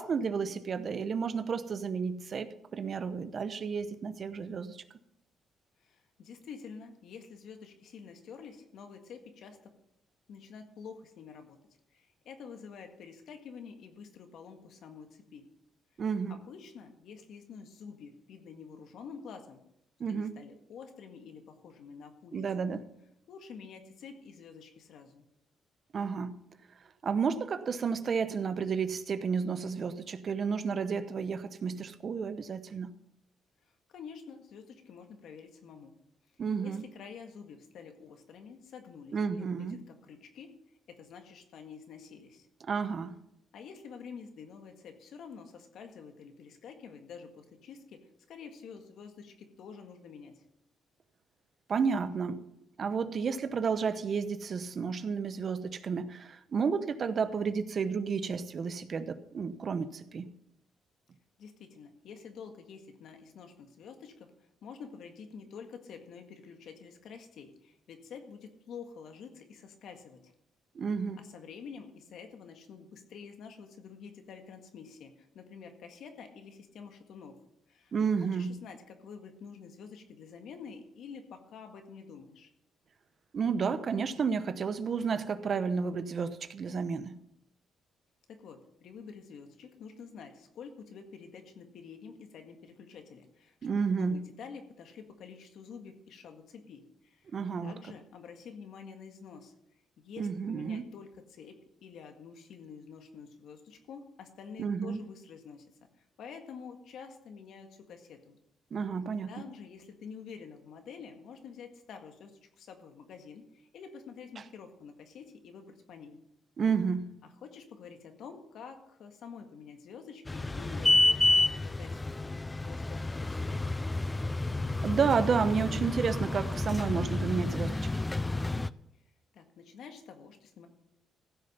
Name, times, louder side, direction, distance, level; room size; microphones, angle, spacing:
voice 1, 0.0-4.8 16.0-16.4 20.0-20.4 22.3-22.8 25.9-26.4 27.0-32.9 36.4-36.9 39.1-39.8 42.7-43.1 51.7-52.4 52.8-60.3 70.7-71.2 77.9-78.6 83.3-87.1 93.6-94.2 97.3-97.8 100.2-100.8 104.6-105.0 108.7-109.4 116.6-117.2 124.8-127.8, right 5 dB, 50° right, 0.9 m, -31 dB
voice 2, 5.8-9.7 10.3-11.6 11.9-15.5 16.3-19.6 20.1-22.6 23.3-25.2 33.9-36.0 36.6-40.5 40.9-42.5 43.5-50.4 61.4-64.3 64.6-70.3 71.2-77.4 77.7-77.9 78.2-82.5 88.3-93.6 93.9-97.3 97.6-99.5 100.0-105.7 106.0-108.4 109.3-116.2 117.2-123.6 129.3-130.7, left 6 dB, 75° left, 1.8 m, -48 dB
sound 1, 120.3-128.7, left 2 dB, 20° left, 0.4 m, -29 dB
15.5 x 6.7 x 5.7 m
cardioid pair, 90°, 0 cm